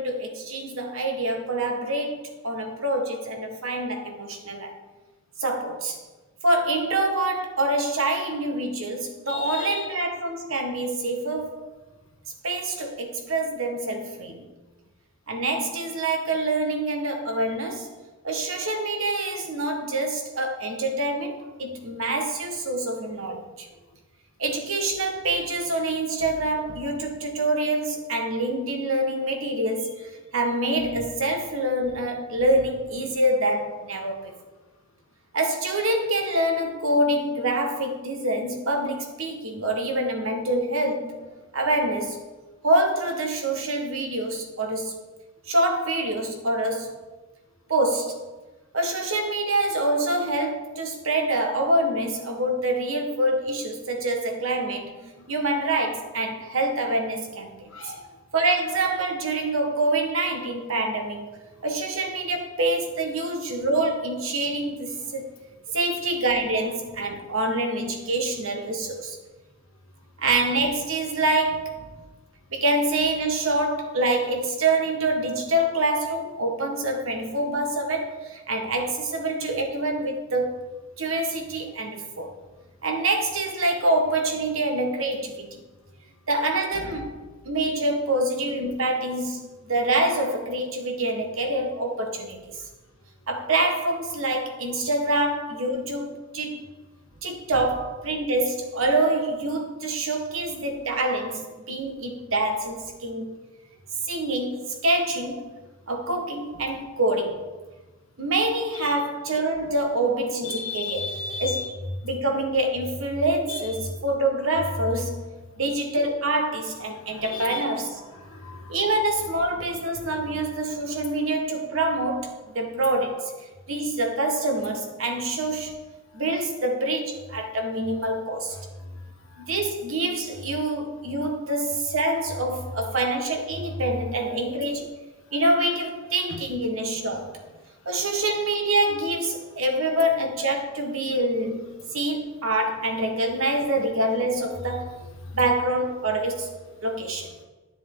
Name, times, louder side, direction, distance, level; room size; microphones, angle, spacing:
voice 1, 0.0-4.7 5.4-6.0 6.4-11.6 12.4-14.5 15.3-17.9 18.2-23.7 24.4-34.3 35.3-41.2 41.5-42.2 42.6-44.9 45.5-47.0 47.7-48.2 48.7-54.9 55.3-57.7 58.3-65.3 65.7-69.2 70.2-71.9 72.5-80.6 81.0-82.3 82.8-85.6 86.3-89.4 89.6-92.6 93.3-96.6 97.2-103.4 104.1-105.6 105.9-107.4 108.2-111.1 111.4-111.6 112.0-115.3 115.6-117.9 118.7-123.3 123.7-125.7 126.1-128.6 129.4-134.9 135.3-137.4 137.8-141.6 141.9-145.0 145.3-147.3, right 1 dB, 70° right, 1.5 m, -26 dB
voice 2, 9.3-10.0 17.5-17.6 41.0-41.5 55.0-55.3 57.7-58.5 61.6-61.7 65.7-65.8 108.7-109.0 110.4-112.1 113.5-113.8 116.9-117.7 118.0-118.8 120.0-120.4 126.1-126.2 128.8-129.5 135.3-135.4 136.3-136.4 137.9-138.0 143.8-143.9 145.2-145.4, left 4 dB, 75° left, 1.8 m, -37 dB
10.5 x 7.3 x 3.8 m
head